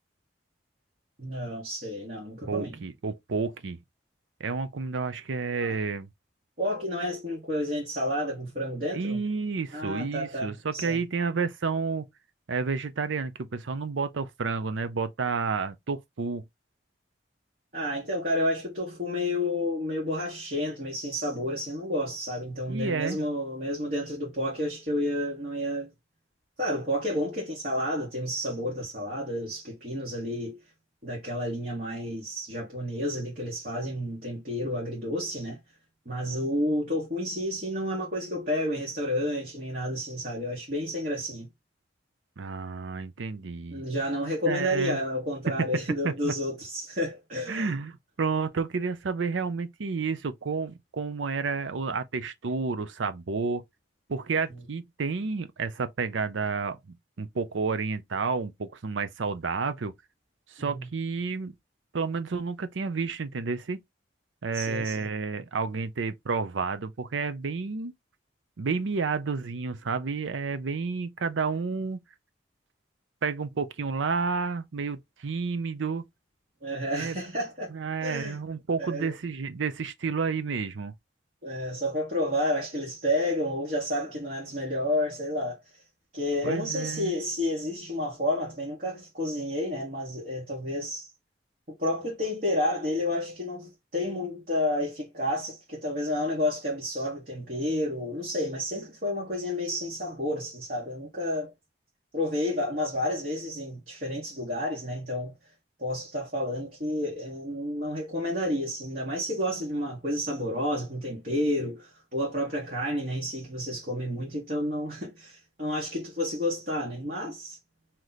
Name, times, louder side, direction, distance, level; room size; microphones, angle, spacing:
voice 1, 1.2-2.8 5.6-5.7 6.6-9.2 9.7-11.0 17.7-25.9 26.6-30.6 31.0-35.6 36.0-41.5 43.7-47.7 60.6-60.9 64.5-65.1 76.6-78.4 78.8-79.1 81.4-85.6 86.1-91.1 91.8-101.5 102.1-105.3 105.8-117.6, left 1 dB, 45° right, 1.5 m, -30 dB
voice 2, 2.5-3.8 4.4-6.1 8.9-12.1 12.5-16.4 22.7-23.2 42.4-43.8 44.4-45.0 45.5-46.3 47.5-53.6 54.1-59.9 60.6-61.5 61.9-63.8 64.4-67.9 68.6-72.0 73.2-76.1 76.9-77.2 77.7-80.9 86.4-87.1, right 4 dB, 85° right, 0.6 m, -30 dB
3.2 x 2.9 x 3.9 m
head